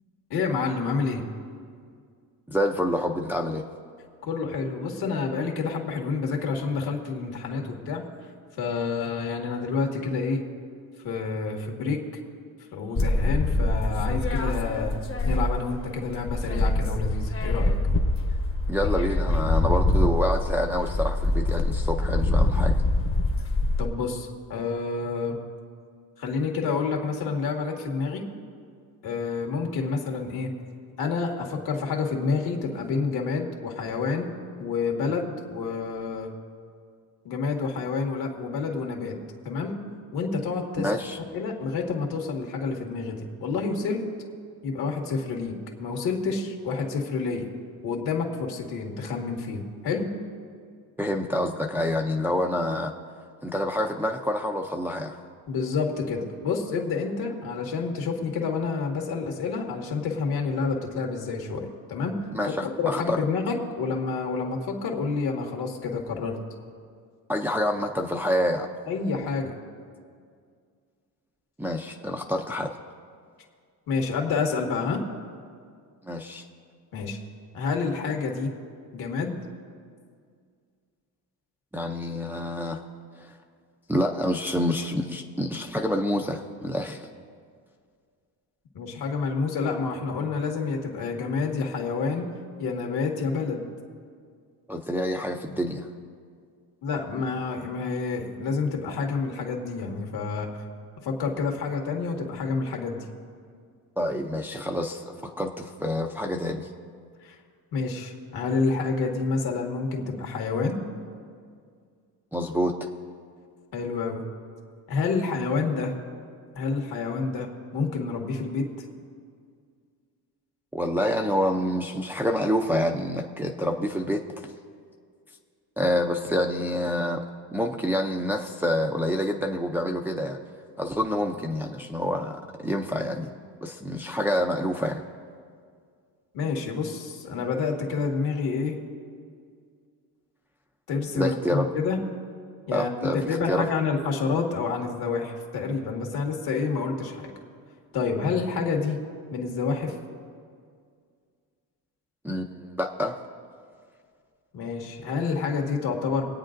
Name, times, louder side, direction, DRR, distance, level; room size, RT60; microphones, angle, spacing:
voice 1, 0.3-1.2 4.2-8.1 8.6-10.4 11.0-12.1 12.7-14.9 15.3-17.7 23.8-25.4 26.2-28.2 29.0-30.5 31.0-34.3 34.6-36.3 37.2-39.2 39.5-39.8 40.1-40.9 41.3-44.0 44.6-47.5 47.8-50.1 55.5-62.1 62.8-66.4 68.9-69.5 73.9-75.0 76.9-77.2 77.5-78.5 78.9-79.4 88.7-92.3 92.6-93.7 96.8-100.5 101.0-103.0 107.2-107.4 107.7-110.8 113.7-114.2 114.9-115.9 116.5-118.7 136.3-138.8 140.9-142.0 142.7-147.3 147.9-149.0 149.3-150.0 154.5-156.3, left 4 dB, 70° left, 1 dB, 1.9 m, -28 dB
voice 2, 2.5-3.6 18.7-22.8 40.8-41.2 51.0-52.9 53.4-55.2 62.3-63.3 67.3-68.7 71.6-72.8 76.0-76.4 81.7-82.8 83.2-83.3 83.9-87.1 94.7-95.9 104.0-106.7 112.3-112.8 120.7-124.2 125.8-127.2 127.5-130.4 130.8-133.3 133.6-135.0 141.1-141.7 142.7-143.7 152.2-153.2, equal, 5° right, 1 dB, 0.4 m, -27 dB
sound 1, 13.0-15.8 16.1-23.8, left 2 dB, 35° left, 1.0 m, -24 dB
26.0 x 9.0 x 2.6 m, 2.1 s
cardioid pair, 135°, 39 cm